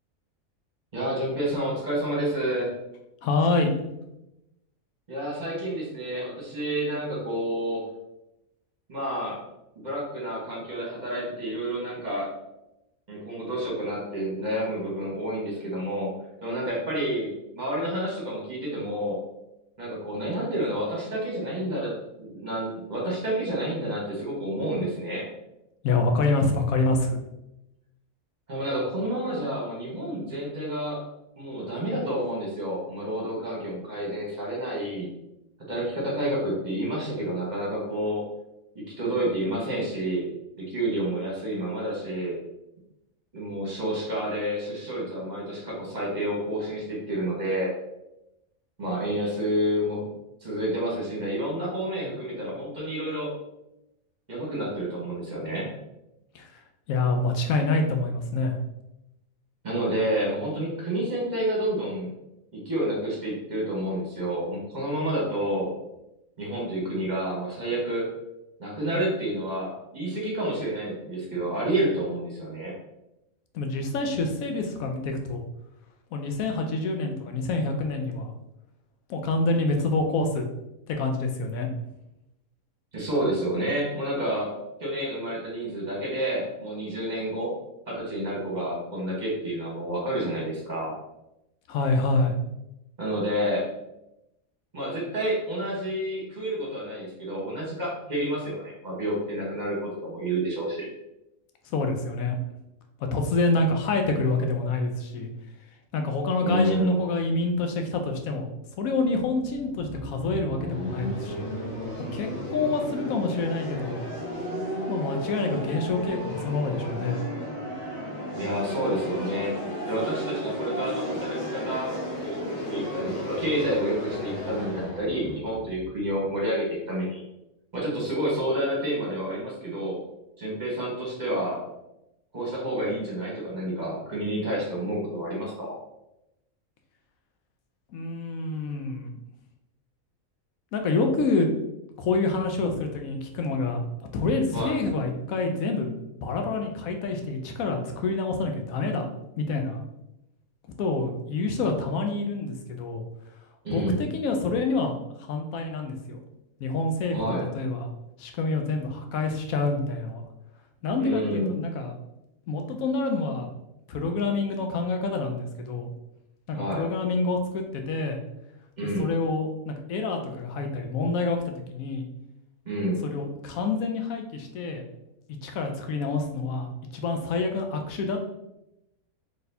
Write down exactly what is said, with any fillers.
いやー、淳平さんお疲れ様です。はーい。いやー、最近ですね、私、なんかこう、まあ、ブラックな環境で働いてて、いろいろなんか、うん今後どうしようかなって悩む部分多いんですけども、でもなんかやっぱり、周りの話とかも聞いてても、なんかこう、悩んでるのは私だけじゃないんだな、私だけじゃないんだなってすごく思うんですね。いや、わかります、わかります。でもなんかこのままじゃ、もう日本全体がもうダメだと思うんですよ。もう労働環境も改善されない、働き方改革って言いましたけど、なかなかこう、行き届いていませんし、で、給料も安いままだし、もう少子化で出生率は毎年過去最低を更新してきているので、まあ円安も続いてますし、でいろんな方面含めたら本当にいろいろやばくなってると思うんですよね。いや、間違いないと思いますね。なので、もう本当に国全体がどんどん勢いをなくしていってると思うんですよ。もうこのままだと、日本という国が、まあ、最悪、なくなるっていうのは、言い過ぎかもしれないんですけど、あり得ると思うんですよね。でも実際出生率とか見ていくと、もうにせんはちじゅうねんとかにせんひゃくねんには、もう完全に滅亡コースって感じですよね。でそうですよね。もうなんか、去年生まれた人数だけで、もうにじゅうねんご、はたちになる子がこんだけっていうのはもうわかるじゃないですか。はいはい。なので、まあ絶対同じ、増えることはないですけど、同じか減りますよね。まあ病気で亡くなる子とかもいるでしょうし。そうですよね。まあ突然なんか生えてくるわけでもないですし、なんか他のう外人のん。子が移民として来たとしても、それを日本人として数えるわけでもないですし、結婚はするかもしれないけど、まあ、間違いなく減少傾向はそのままでしょうね。いやー、そうですよね。で、私たちのこれからの働き方を良くしていくために、まあ経済を良くしていくためにだったり、日本という国を盛り上げていくために、まあちょっとすごい壮大なテーマではありますけど、順平さんとしては、こうした方がいいんじゃないとか何か国に対して思うことはありますか？うーん。なんかよくこういう話をするときに聞くのが、とりあえずはい。政府は一回全部バラバラに解体して一から作り直さなきゃダメだみたいなことを言う人がたまにいるんですけど、僕うん。的にはそれには反対なんですよ。日本政府はい。が例えば仕組みを全部破壊しちゃうみたいなのは。なんうでかっていうと、ん。なんか元となるのはプログラミングの考え方なんですけど、なんかプロはグラミングを作ってて、い。うで、それん。をなんかエラーとかが入ったり問題が起きた時に、うん。それを完全に廃棄して一から作り直すのは一番最悪の悪手だっ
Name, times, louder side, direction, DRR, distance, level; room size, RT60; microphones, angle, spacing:
voice 1, 0.9-2.7 5.1-7.8 8.9-9.4 9.7-12.3 13.1-16.1 16.4-19.2 19.8-25.3 28.5-31.0 31.4-35.1 35.7-38.2 38.7-40.2 40.6-42.4 43.3-47.7 48.8-50.0 50.4-53.3 54.3-55.7 59.6-62.1 62.5-65.7 66.4-68.1 68.6-72.7 82.9-84.5 84.8-87.5 87.9-91.0 93.0-93.7 94.7-99.8 100.0-100.9 106.4-107.0 118.4-119.5 119.9-127.2 127.7-130.0 130.4-131.6 132.3-135.7 144.5-144.7 153.6-154.0 157.1-157.5 161.0-161.6 166.5-166.9 168.8-169.1 172.6-173.0, right 1 dB, 35° right, -4 dB, 1.3 m, -29 dB
voice 2, 3.2-3.7 25.8-27.2 56.3-56.6 56.9-58.6 73.5-75.4 76.1-78.4 79.1-80.4 80.9-81.7 91.7-92.4 101.7-102.4 103.1-105.3 105.9-111.4 112.1-114.0 114.9-117.2 137.9-139.2 140.7-141.5 142.0-143.8 144.1-145.9 146.2-149.1 149.4-149.9 150.8-153.1 153.7-156.2 156.6-157.9 158.2-160.2 160.8-161.9 162.5-163.5 163.9-165.9 166.5-168.2 169.0-172.0 173.0-174.8 175.3-178.3, left 3 dB, 90° left, 4 dB, 1.1 m, -27 dB
sound 1, 108.8-126.6, equal, 45° left, 1.1 m, -34 dB
4.0 x 3.4 x 2.7 m, 0.88 s
omnidirectional pair, 1.4 m